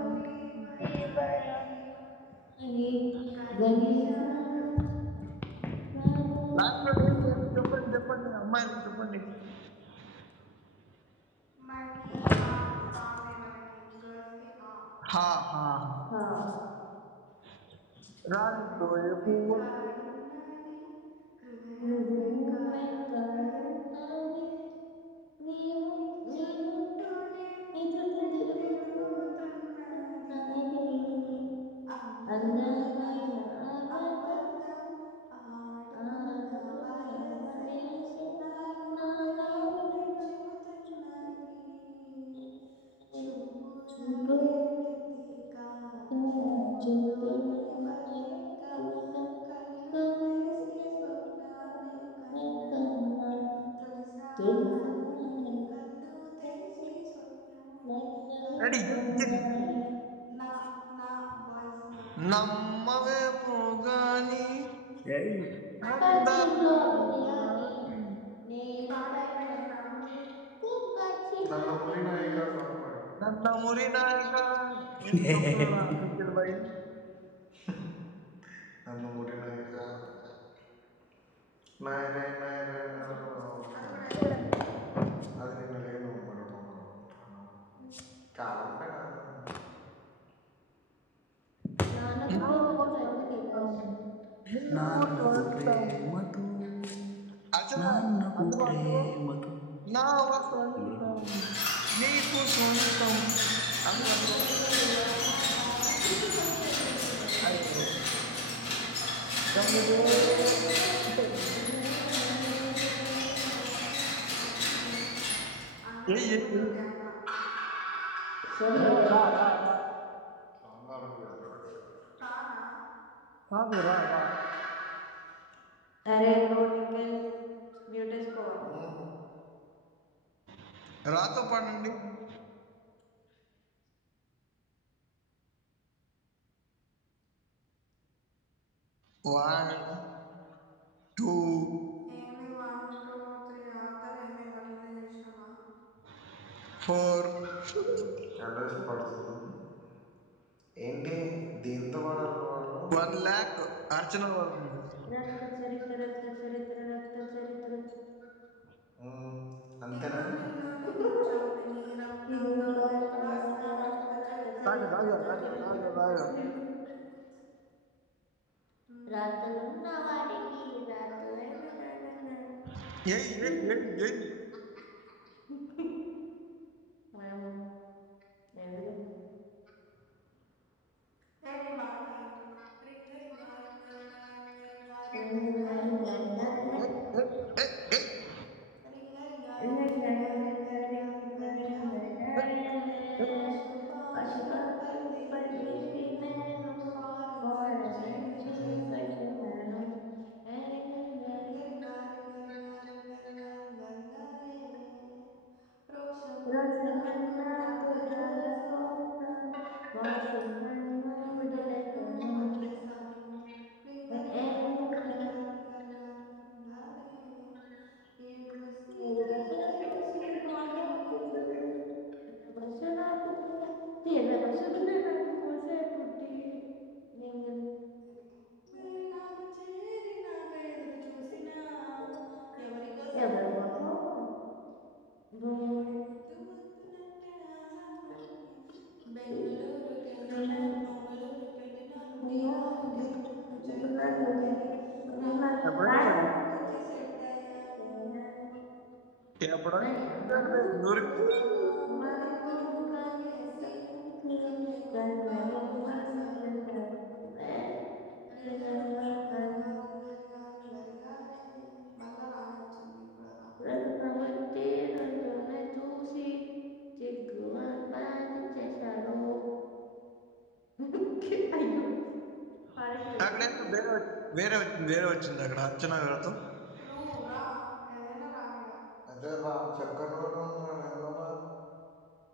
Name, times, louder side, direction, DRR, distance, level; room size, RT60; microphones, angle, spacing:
voice 1, 0.0-2.1 3.3-4.9 11.6-14.8 18.5-20.9 21.4-24.3 26.0-26.1 26.4-26.5 27.0-27.6 28.1-31.0 31.9-33.4 33.9-34.9 35.3-37.8 38.3-42.5 43.1-48.8 49.5-53.1 53.8-58.1 58.4-59.2 60.3-62.1 65.8-66.3 68.7-70.1 83.7-84.5 106.7-109.8 110.2-110.6 111.1-115.2 115.8-117.2 122.2-122.8 142.0-145.6 159.9-165.7 168.9-169.2 169.9-170.3 181.4-182.4 182.8-187.2 188.8-192.6 193.3-196.5 196.9-199.7 201.2-205.3 205.6-209.0 211.2-213.4 213.8-217.7 218.2-221.4 223.6-223.7 224.0-224.2 228.1-228.4 228.7-232.2 232.6-233.6 235.4-244.7 245.1-248.5 250.9-253.9 254.4-256.8 258.3-263.5 276.8-278.8, right 1 dB, 55° right, -5 dB, 1.0 m, -43 dB
voice 2, 0.8-1.7 4.8-4.9 5.1-5.3 5.6-6.1 6.9-7.6 12.0-12.4 18.0-18.1 65.0-65.5 75.0-76.0 84.1-84.6 84.9-85.1 87.9-88.0 89.5-89.6 91.8-91.9 94.5-97.2 97.8-99.8 100.8-101.0, left 1 dB, 10° left, 4 dB, 0.4 m, -31 dB
voice 3, 2.6-3.0 3.3-4.8 5.9-6.6 7.1-7.3 16.1-16.5 21.8-24.6 25.4-27.2 27.7-29.3 29.9-30.0 30.3-31.5 32.3-34.5 35.9-38.4 38.8-40.3 40.9-41.0 42.4-42.5 43.1-43.3 44.0-44.6 46.1-49.3 49.9-53.7 54.4-55.7 56.4-56.9 57.8-59.9 66.0-67.9 68.4-70.3 70.6-72.5 74.0-74.1 83.1-83.2 87.8-88.0 91.9-93.7 103.9-107.5 109.5-111.0 111.5-113.7 114.6-115.0 118.6-119.1 121.4-121.9 126.0-127.2 127.9-128.6 131.7-131.9 155.1-157.8 160.8-161.3 162.3-165.1 165.4-166.7 169.1-172.5 173.4-173.6 175.5-175.9 177.1-177.5 178.5-178.9 185.1-186.8 189.6-193.6 194.1-197.0 197.4-200.0 200.4-201.5 206.5-209.5 209.9-212.6 214.1-215.4 219.0-221.8 222.4-223.7 224.0-226.6 227.1-227.7 228.7-228.9 232.0-232.1 232.5-232.7 233.1-234.3 235.3-235.9 238.1-238.3 239.0-239.5 240.2-240.8 242.2-243.2 243.5-244.8 245.1-245.5 245.9-247.0 247.8-248.6 249.8-250.7 251.9-254.5 254.9-257.8 258.3-259.6 260.6-260.8 263.6-266.4 267.0-269.4 270.8-271.9 272.8-273.8, left 1 dB, 65° left, 0 dB, 1.1 m, -33 dB
voice 4, 6.5-10.3 15.0-16.1 17.4-17.6 18.2-19.6 58.6-59.8 62.1-64.8 65.8-68.2 73.2-76.8 92.3-93.9 94.5-96.0 97.5-98.0 98.4-99.2 99.9-101.5 101.9-103.5 103.8-104.4 107.4-108.0 109.5-110.8 111.2-111.7 116.1-116.7 118.8-119.8 123.5-124.3 130.5-132.0 132.3-132.4 139.2-140.0 141.2-141.7 146.0-148.4 152.9-155.1 164.7-166.3 172.7-174.4 186.4-188.5 192.4-192.7 193.2-193.3 245.6-246.3 249.4-249.9 250.3-251.8 272.7-272.8 273.0-276.5 276.8-276.9, right 5 dB, 75° right, 9 dB, 0.4 m, -30 dB
voice 5, 71.4-73.2 74.7-74.8 77.5-77.8 78.4-80.1 81.8-84.0 85.4-86.9 87.2-87.5 88.3-89.6 94.7-95.1 95.4-95.8 100.3-100.5 117.3-119.7 120.6-121.7 123.7-125.4 127.7-127.9 128.3-129.1 146.7-146.8 147.4-148.0 148.4-149.5 150.8-153.0 154.5-154.6 155.2-155.4 159.0-159.4 159.8-160.4 164.2-164.3 166.4-166.5 171.1-171.2 171.5-171.6 175.2-175.3 182.6-182.7 183.3-184.4 184.7-184.8 185.7-185.8 195.5-195.9 196.2-196.9 198.2-198.7 202.5-202.6 209.5-210.2 213.5-213.6 214.9-215.2 217.5-217.7 220.2-220.4 279.1-281.3, equal, 5° right, -5 dB, 1.0 m, -39 dB
sound 1, 101.2-115.8, left 1 dB, 30° left, 1.4 m, -32 dB
8.0 x 5.4 x 4.5 m, 2.4 s
head